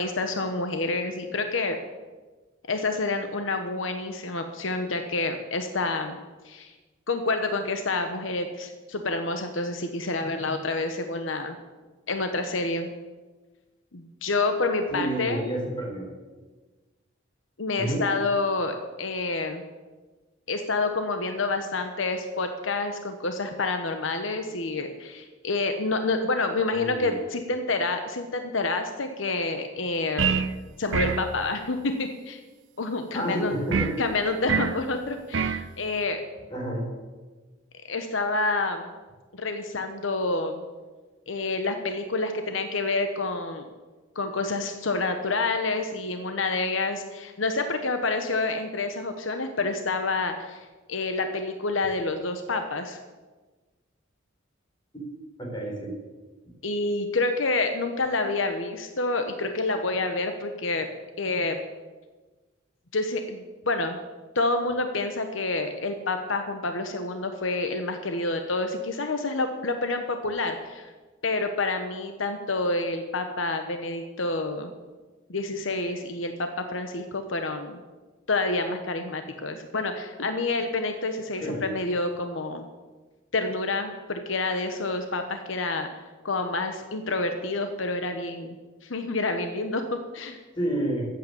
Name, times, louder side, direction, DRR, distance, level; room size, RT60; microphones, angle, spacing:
voice 1, 0.0-1.8 2.7-6.2 6.4-6.7 7.1-11.6 12.1-12.9 13.9-15.4 17.6-19.6 20.5-30.4 30.8-32.4 32.8-33.5 34.0-36.2 37.9-38.9 39.3-40.6 41.3-43.7 44.1-53.0 56.6-60.9 61.2-61.6 62.9-64.0 64.3-70.9 71.2-74.7 75.3-77.8 78.3-82.7 83.3-85.9 86.2-88.5 88.8-90.4, left 3 dB, 80° left, 7 dB, 1.1 m, -28 dB
voice 2, 14.9-16.2 17.8-18.1 26.7-27.1 33.1-33.9 36.5-36.8 55.4-55.9 81.4-81.6 90.6-91.0, right 1 dB, 25° left, -2 dB, 4.8 m, -29 dB
sound 1, 30.2-30.5 30.9-31.3 33.7-34.0 34.5-34.8 35.3-35.6, right 5 dB, 75° right, 0.7 m, -25 dB
14.0 x 8.9 x 7.2 m, 1.3 s
head